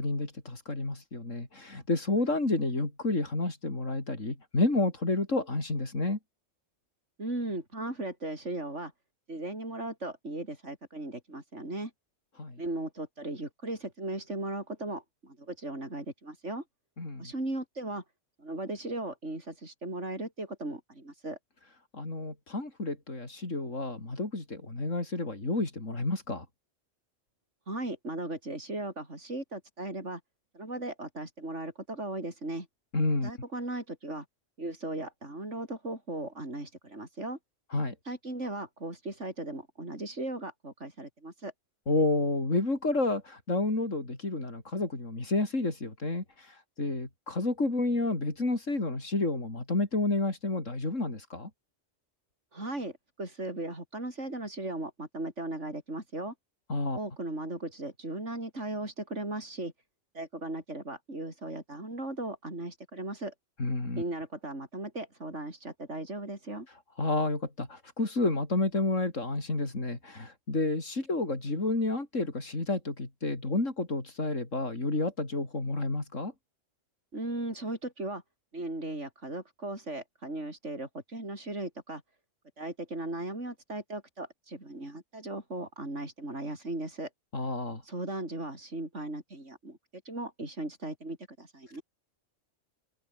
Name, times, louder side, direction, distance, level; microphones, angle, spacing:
voice 1, 0.0-6.2 12.4-12.6 17.0-17.3 21.9-26.5 32.9-33.3 37.7-37.9 41.9-51.5 56.7-57.0 63.6-64.0 67.0-76.3 87.3-87.8, left 2 dB, 80° left, 5.0 m, -30 dB
voice 2, 7.2-8.9 9.3-11.9 12.6-16.6 17.2-18.0 18.4-21.4 27.7-30.2 30.5-32.7 33.2-34.2 34.6-37.4 38.1-41.5 52.5-56.3 56.9-59.7 60.1-63.3 64.0-66.7 77.1-78.2 78.5-82.0 82.6-87.1 87.8-89.8 90.1-91.8, right 2 dB, 65° right, 6.8 m, -37 dB
omnidirectional pair, 1.3 m